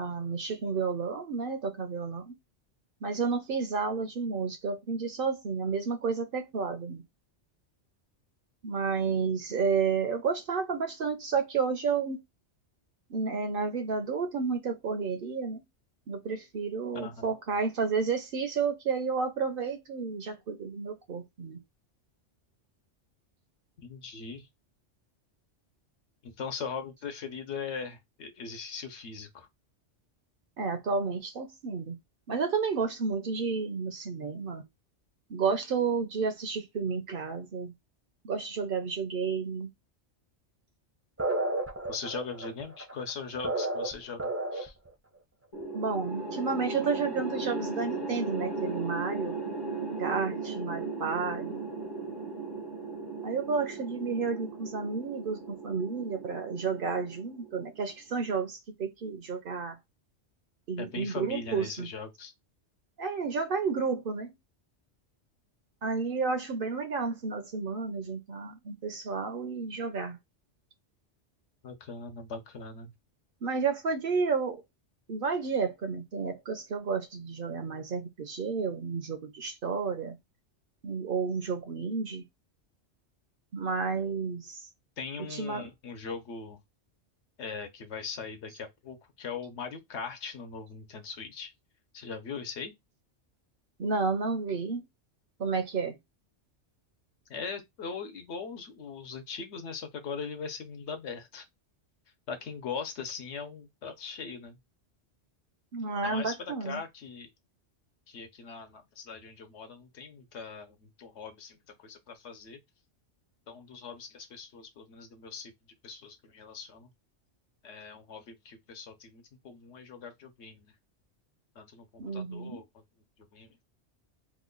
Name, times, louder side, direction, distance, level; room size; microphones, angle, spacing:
voice 1, 0.0-2.3 3.0-7.0 8.6-12.2 13.1-15.6 16.1-21.6 30.6-32.0 32.3-34.6 35.3-37.7 38.2-39.7 45.7-49.4 50.0-51.6 53.2-59.8 60.7-61.9 63.0-64.3 65.8-70.2 73.4-74.6 75.1-80.2 80.8-82.2 83.5-84.7 85.2-85.7 93.8-94.8 95.4-96.0 105.7-106.8 122.0-122.6, right 5 dB, 60° right, 0.7 m, -31 dB
voice 2, 16.9-17.3 23.8-24.5 26.2-29.5 41.9-44.8 60.8-62.3 71.6-72.9 85.0-86.6 87.4-91.5 91.9-92.7 97.3-101.5 102.3-104.6 106.0-107.3 108.1-112.6 113.5-115.5 115.8-116.9 117.6-120.7 121.5-122.8 123.3-123.6, left 5 dB, 75° left, 1.1 m, -40 dB
sound 1, 41.2-44.9, right 2 dB, 15° right, 0.5 m, -32 dB
sound 2, 45.5-57.8, right 3 dB, 25° left, 0.6 m, -37 dB
3.0 x 2.2 x 3.7 m
omnidirectional pair, 1.2 m